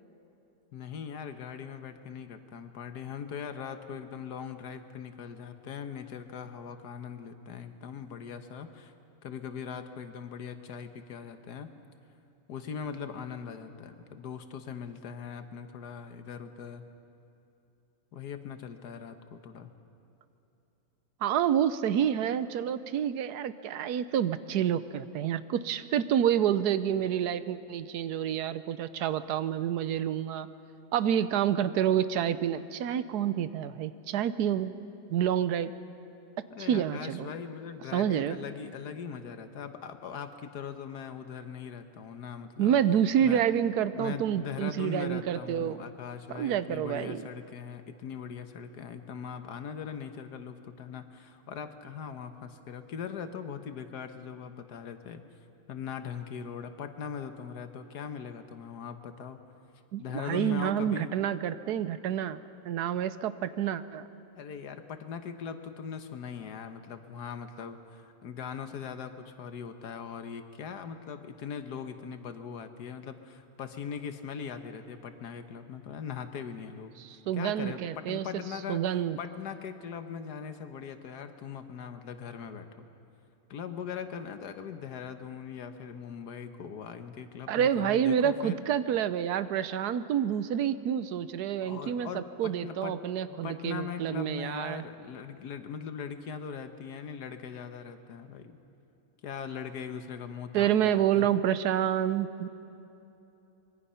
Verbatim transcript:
नहीं यार, गाड़ी में बैठ के नहीं करता हम पार्टी। हम तो यार रात को एकदम लॉन्ग ड्राइव पे निकल जाते हैं, नेचर का हवा का आनंद लेते हैं एकदम बढ़िया सा। कभी कभी रात को एकदम बढ़िया चाय पी के आ जाते हैं, उसी में मतलब आनंद आ जाता है। मतलब दोस्तों से मिलते हैं अपने, थोड़ा इधर उधर, वही अपना चलता है रात को थोड़ा। हाँ वो सही है। चलो ठीक है यार, क्या ये तो बच्चे लोग करते हैं यार कुछ। फिर तुम वही बोलते हो कि मेरी लाइफ नहीं चेंज हो रही यार, कुछ अच्छा बताओ मैं भी मजे लूंगा। अब ये काम करते रहोगे, चाय पीना, चाय कौन पीता है भाई? चाय पियोगे, लॉन्ग ड्राइव, अरे अच्छी जगह आकाश चलो। भाई, मतलब समझ ड्राइविंग रहे का हो? अलग ही अलग ही मजा रहता है। अब आप, आपकी तरह तो मैं उधर नहीं रहता हूँ ना, मैं मतलब दूसरी मैं ड्राइविंग करता हूँ, तुम मैं दूसरी देहरादून में ड्राइविंग रहता करते हो। हूँ आकाश भाई। समझा इतनी करो बढ़िया भाई। सड़कें हैं, इतनी बढ़िया सड़कें हैं एकदम। आप आना जरा, नेचर का लुत्फ उठाना। और आप कहाँ वहाँ फंस के रहो, किधर रहते हो? बहुत ही बेकार से जो आप बता रहे थे, ना ढंग की रोड है। पटना में तो तुम रहते हो, क्या मिलेगा तुम्हें वहाँ, आप बताओ। भाई देहरादून में आओ यहाँ हम कभी। घटना करते हैं, घटना, नाम है इसका पटना। अरे यार, पटना के क्लब तो तुमने सुना ही है यार। मतलब वहाँ मतलब गानों से ज़्यादा कुछ और ही होता है। और ये क्या मतलब, इतने लोग, इतने बदबू आती है, मतलब पसीने की स्मेल ही आती रहती है पटना के क्लब में। तो यार नहाते भी नहीं हैं लोग, क्या सुगंध करें। कहते हैं पट, उसे, पटना का सुगंध। पटना के क्लब में जाने से बढ़िया तो यार तुम अपना मतलब घर में बैठो। क्लब वगैरह करना है तो कभी देहरादून या फिर मुंबई गोवा, इनके क्लब में अरे करो, भाई मेरा देखो खुद फिर। का क्लब है यार प्रशांत, तुम दूसरे की क्यों सोच रहे हो? एंट्री और मैं और सबको पटना देता हूँ पट अपने खुद के पटना में क्लब क्लब में में यार। यार लड़, लड़, मतलब लड़कियां तो रहती हैं नहीं, लड़के ज़्यादा रहते हैं भाई। क्या लड़के एक दूसरे का मुंह फिर ताकते मैं बोल रहते रहा हूँ हैं। प्रशांत,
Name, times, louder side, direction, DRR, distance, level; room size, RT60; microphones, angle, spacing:
voice 1, 0.7-8.9 9.2-11.7 12.5-16.8 18.1-19.7 36.5-42.8 43.2-43.4 43.9-55.2 55.7-59.4 60.0-61.1 64.4-76.9 77.3-78.9 79.2-82.9 83.5-88.6 91.6-93.0 93.4-98.6 99.2-101.3, left 7 dB, 85° left, 8 dB, 1.7 m, -40 dB
voice 2, 21.2-30.5 30.9-34.7 35.1-35.7 36.7-37.3 37.9-38.4 42.6-45.8 46.3-47.3 59.9-64.0 77.0-78.3 78.7-79.2 87.5-94.8 100.5-102.5, right 9 dB, 90° right, 14 dB, 1.3 m, -28 dB
25.0 x 21.5 x 5.7 m, 2.9 s
omnidirectional pair, 1.7 m